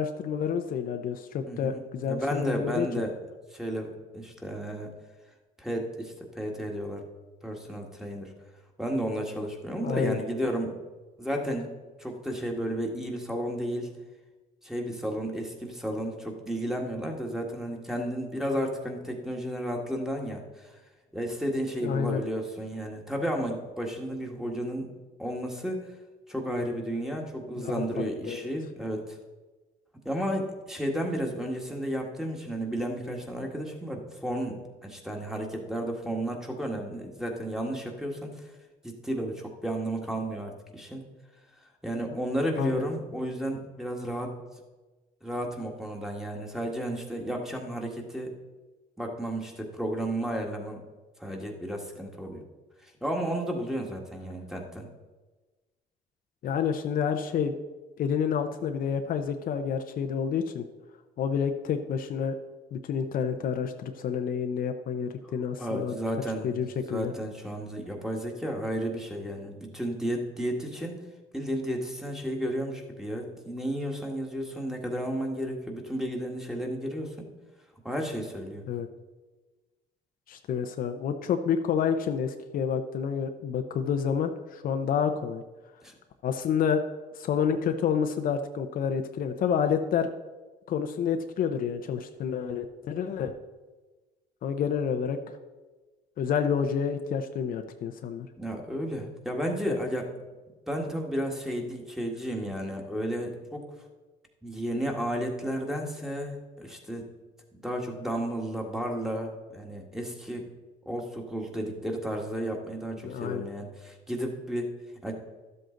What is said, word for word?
araştırmalarımızla ilerliyoruz. Hı Çok da hı. güzel Ya bir ben soru de olmadığı ben için. de şeyle işte P işte P T diyorlar, personal trainer. Ben de onunla çalışmıyorum da yani Aynen. gidiyorum. Zaten çok da şey böyle bir iyi bir salon değil. Şey bir salon, eski bir salon. Çok ilgilenmiyorlar da zaten hani kendin biraz artık hani teknolojinin rahatlığından ya. Ya istediğin şeyi Aynen. bulabiliyorsun yani. Tabii ama başında bir hocanın olması çok ayrı bir dünya. Çok Daha hızlandırıyor farklı, evet. işi. Evet. Ama şeyden biraz öncesinde yaptığım için hani bilen birkaç tane arkadaşım var. Form işte hani hareketlerde formlar çok önemli. Zaten yanlış yapıyorsan ciddi böyle çok bir anlamı kalmıyor artık işin. Yani onları biliyorum. Aynen. O yüzden biraz rahat rahatım o konudan yani. Sadece hani işte yapacağım hareketi bakmam işte programımı ayarlamam sadece biraz sıkıntı oluyor. Ya ama onu da buluyorsun zaten yani internetten. Yani şimdi her şey elinin altında, bir de yapay zeka gerçeği de olduğu için o bile tek başına bütün interneti araştırıp sana neyi ne yapman gerektiğini Abi aslında zaten açıklayıcı bir şekilde. zaten şu an ze- yapay zeka ayrı bir şey yani. Bütün diyet diyet için bildiğin diyetisyen şeyi görüyormuş gibi ya. Ne yiyorsan yazıyorsun, ne kadar alman gerekiyor. Bütün bilgilerini şeylerini giriyorsun. O her şeyi söylüyor. Evet. İşte mesela o çok büyük kolaylık, şimdi eskiye baktığına göre, bakıldığı zaman şu an daha kolay. Aslında salonun kötü olması da artık o kadar etkilemiyor. Tabii aletler konusunda etkiliyordur, yani çalıştığın aletleri de. Ama genel olarak özel bir hocaya ihtiyaç duymuyor artık insanlar. Ya öyle. Ya bence ya ben tabii biraz şey şeyciyim yani. Öyle çok yeni aletlerdense işte daha çok dumbbell'la, barla yani eski old school dedikleri tarzda yapmayı daha çok seviyorum Aynen. yani. Gidip bir yani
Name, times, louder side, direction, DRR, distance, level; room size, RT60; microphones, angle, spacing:
voice 1, 0.0-2.9 9.8-10.2 21.8-22.2 27.6-28.5 42.6-42.8 56.4-57.6 58.0-60.7 61.2-62.4 62.7-65.9 66.4-67.1 78.7-78.9 80.3-85.4 86.2-86.8 87.1-90.1 90.7-93.3 94.4-95.4 96.2-98.3 113.0-113.5, left 7 dB, 55° left, 6 dB, 0.7 m, -29 dB
voice 2, 1.4-3.1 3.5-4.9 5.6-7.0 7.4-8.3 8.8-10.7 11.2-11.7 12.0-13.9 14.6-20.8 21.1-24.9 25.2-25.8 26.3-29.2 30.0-38.4 38.8-41.0 41.8-44.4 45.2-48.3 49.0-50.8 51.2-52.4 52.8-54.9 65.6-66.6 66.9-71.0 71.3-77.3 77.8-78.6 85.8-85.9 98.4-100.1 100.7-103.6 104.4-107.0 107.6-110.5 110.8-114.7 115.0-115.2, equal, ahead, 1 dB, 1.7 m, -33 dB
12.0 x 7.8 x 3.8 m, 1.2 s
cardioid pair, 110°, 17 cm